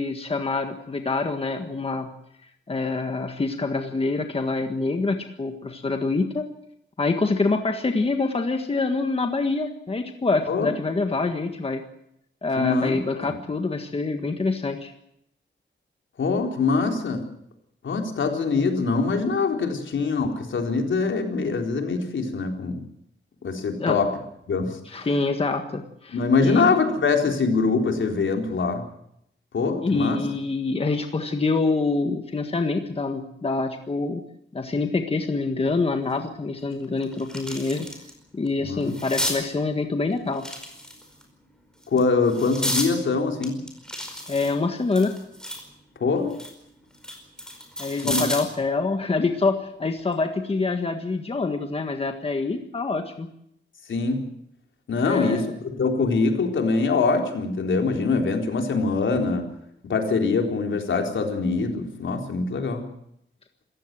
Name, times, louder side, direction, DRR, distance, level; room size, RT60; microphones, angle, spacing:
voice 1, 0.0-2.1 2.7-6.5 7.0-11.8 12.4-14.9 23.8-24.0 24.9-26.8 29.8-34.2 34.5-37.9 38.3-40.4 44.3-45.1 47.8-53.3 55.0-55.5, left 3 dB, 30° left, 6 dB, 1.6 m, -26 dB
voice 2, 12.6-13.3 16.2-17.2 17.8-22.8 23.4-24.1 24.5-24.8 26.1-28.8 29.5-30.2 38.6-38.9 41.9-43.6 46.0-46.3 48.0-48.3 53.9-54.2 54.9-55.4 55.7-59.5 59.8-62.8, left 4 dB, 75° left, 3 dB, 4.1 m, -23 dB
sound 1, 36.1-36.2 36.7-38.1 38.5-39.4 40.3-41.2 41.8-42.9 43.4-45.7 46.1-48.5 49.9-50.1, equal, 5° left, 4.9 m, -32 dB
27.0 x 15.0 x 7.8 m, 0.75 s
wide cardioid pair, 165°, 20 cm